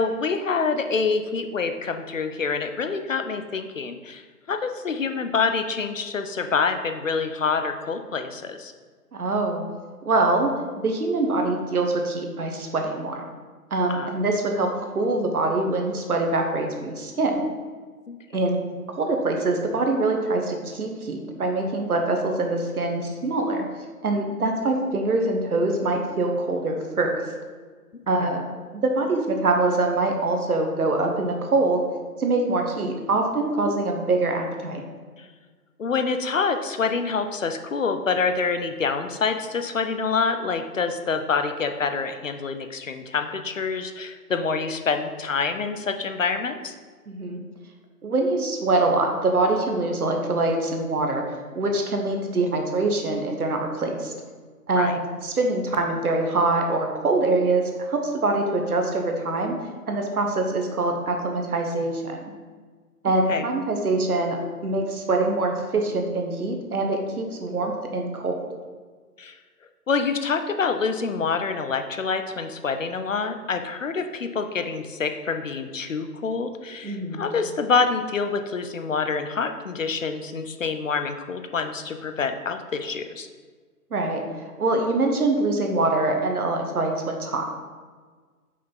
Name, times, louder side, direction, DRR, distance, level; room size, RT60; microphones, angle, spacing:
voice 1, 0.0-4.2 4.5-8.7 13.9-14.1 18.1-18.2 28.2-28.3 35.2-35.3 35.8-46.7 54.7-54.9 63.3-63.5 69.2-69.3 69.9-83.3, left 5 dB, 55° left, 7 dB, 0.5 m, -26 dB
voice 2, 9.1-9.6 10.0-13.2 13.7-17.4 18.3-18.7 19.0-23.6 24.0-27.1 28.1-28.5 28.7-31.8 32.2-34.8 47.1-47.4 48.0-51.2 51.5-54.1 54.7-59.5 59.9-62.2 63.0-68.4 76.8-77.3 83.9-87.4, right 2 dB, 65° right, 3 dB, 1.2 m, -24 dB
5.7 x 4.9 x 3.9 m, 1.5 s
figure-of-eight pair, 155°, 47 cm